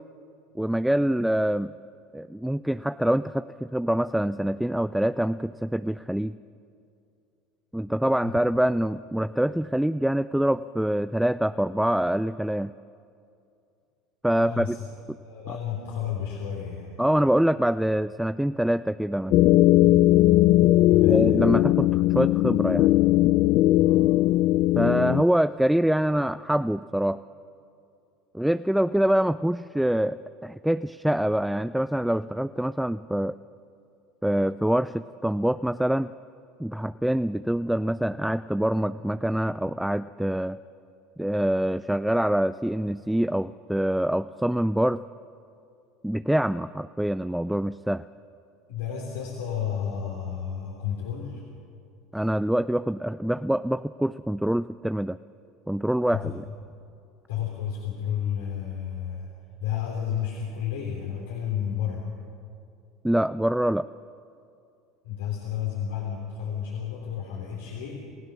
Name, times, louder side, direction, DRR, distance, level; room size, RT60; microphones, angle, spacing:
voice 1, 0.6-1.7 2.1-6.4 7.7-12.7 14.2-14.8 17.0-19.3 21.1-22.9 24.8-27.2 28.3-33.4 34.2-36.1 36.6-40.6 41.2-45.0 46.0-48.0 52.1-55.2 55.7-56.4 63.0-63.9, right 1 dB, 5° right, 14 dB, 0.4 m, -25 dB
voice 2, 14.3-14.8 15.2-16.9 20.9-21.2 23.8-24.1 48.7-51.4 56.1-56.3 57.3-59.3 59.6-62.1 65.0-68.0, left 9 dB, 75° left, -1 dB, 3.2 m, -31 dB
sound 1, 19.3-25.2, left 16 dB, 55° left, 0.4 m, -19 dB
29.5 x 16.0 x 6.3 m, 2.5 s
hypercardioid pair, 75°, 0 cm